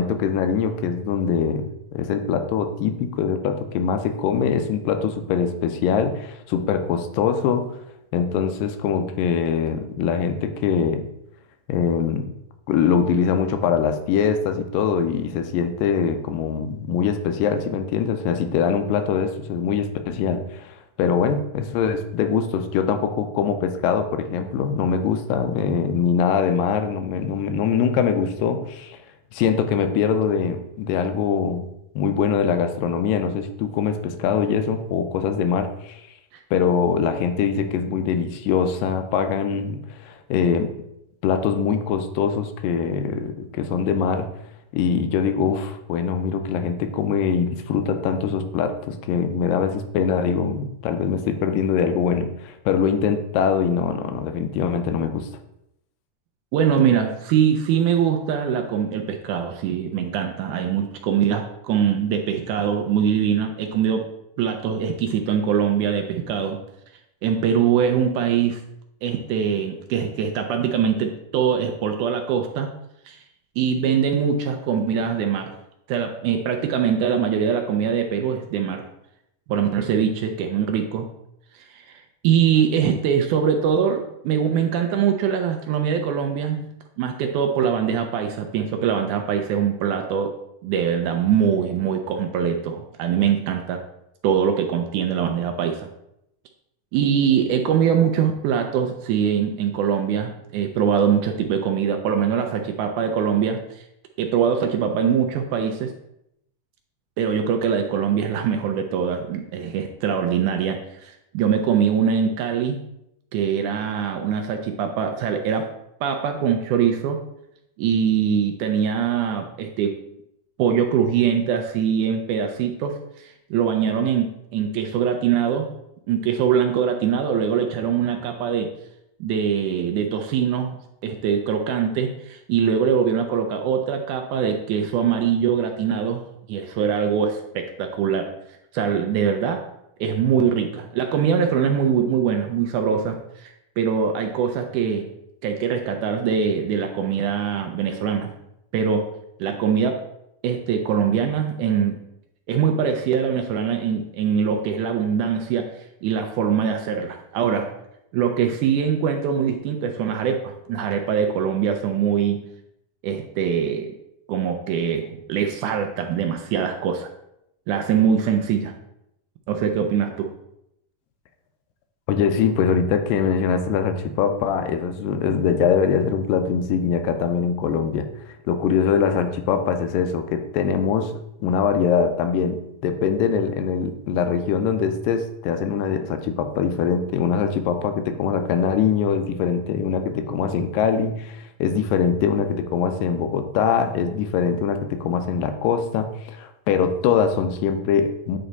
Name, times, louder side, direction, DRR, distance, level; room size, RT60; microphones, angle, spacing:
voice 1, 0.0-7.6 8.1-11.0 11.7-12.3 12.7-29.0 29.3-31.7 32.0-36.0 36.5-40.7 41.2-44.3 44.7-55.3 172.1-178.1 178.5-181.1 181.4-198.4, left 7 dB, 90° left, 7 dB, 2.3 m, -23 dB
voice 2, 56.5-64.1 64.4-66.6 67.2-68.6 69.0-72.7 73.1-73.2 73.6-75.5 75.9-78.8 79.5-81.1 81.7-81.8 82.2-86.7 87.0-90.3 90.6-93.8 94.2-95.9 96.9-103.6 104.2-105.9 107.2-112.8 113.3-115.7 116.0-117.2 117.8-120.0 120.6-125.7 126.1-128.7 129.2-130.8 131.0-136.2 136.5-138.3 138.7-139.6 140.0-145.1 145.4-148.3 148.7-149.1 149.4-150.0 150.4-152.0 152.5-155.7 156.0-157.7 158.1-162.4 163.0-163.9 164.3-167.1 167.7-168.7 169.5-170.3, right 7 dB, 80° right, 4 dB, 1.9 m, -22 dB
9.0 x 3.3 x 3.9 m, 0.80 s
omnidirectional pair, 3.8 m